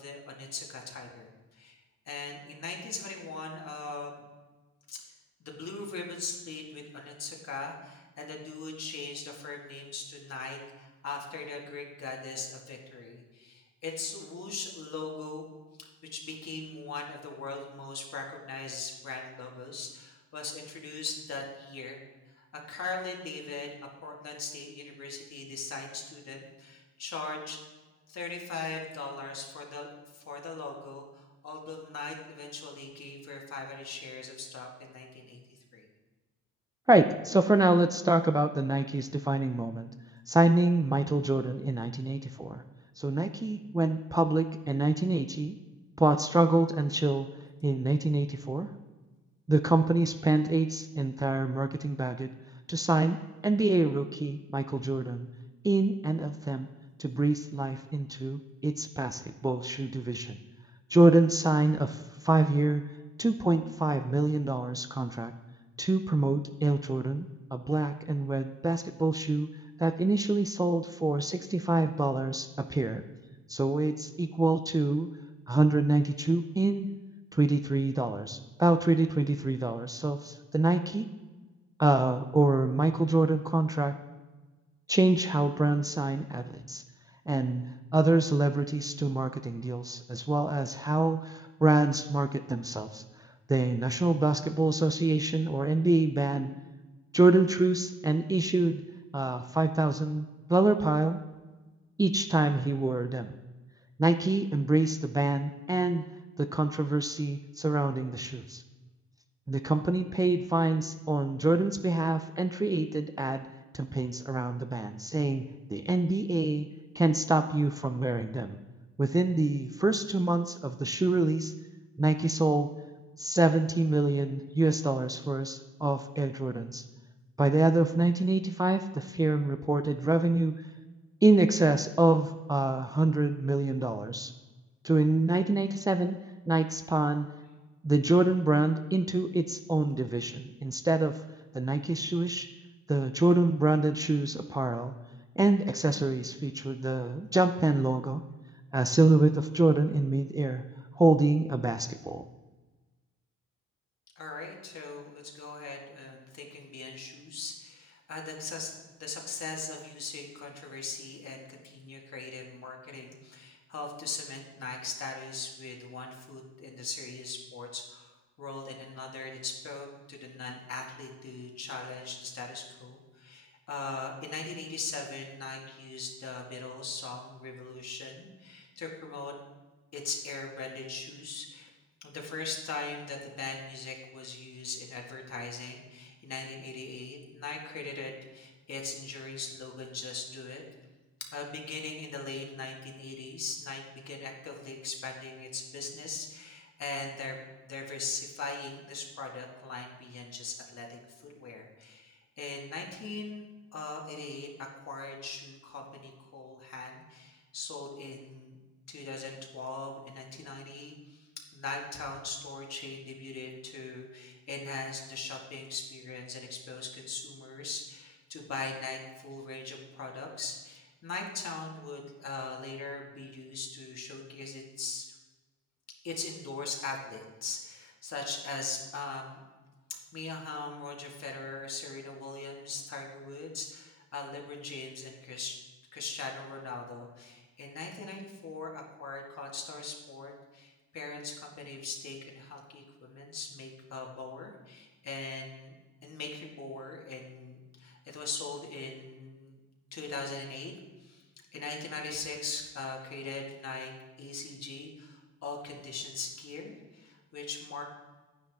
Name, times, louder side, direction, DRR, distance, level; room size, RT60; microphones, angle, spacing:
voice 1, 0.0-1.8 2.1-4.2 4.9-5.1 5.4-15.5 15.8-22.0 22.4-23.7 24.0-27.6 28.1-35.8 154.2-158.7 159.0-168.1 168.4-179.4 179.9-181.7 182.0-190.6 191.3-197.4 197.7-201.0 201.3-203.5 203.7-208.6 208.9-225.2 226.0-229.4 229.9-235.6 235.9-245.7 246.0-249.6 249.9-250.7 251.0-251.2 251.5-253.9 254.2-257.8, left 4 dB, 60° left, 0 dB, 2.0 m, -40 dB
voice 2, 36.9-39.9 40.3-42.6 43.0-45.5 46.0-47.3 47.6-48.7 49.5-52.3 52.7-53.2 53.4-55.3 55.6-56.7 57.0-60.4 60.9-62.8 63.2-65.3 65.8-69.5 69.8-73.0 73.5-75.1 75.5-76.9 77.3-81.1 81.8-83.9 84.9-86.8 87.3-87.6 87.9-93.0 93.5-96.5 97.1-98.8 99.1-101.2 102.0-103.3 104.0-106.0 106.4-108.6 109.5-113.5 113.7-116.7 116.9-118.6 119.0-121.5 122.0-122.7 123.2-126.8 127.4-130.5 131.2-134.3 134.8-136.2 136.5-137.3 137.8-141.1 141.5-142.5 142.9-144.9 145.4-148.2 148.7-150.6 151.0-152.2, right 2 dB, 10° right, 9 dB, 0.4 m, -26 dB
9.8 x 9.6 x 3.6 m, 1.2 s
cardioid pair, 90°, 30 cm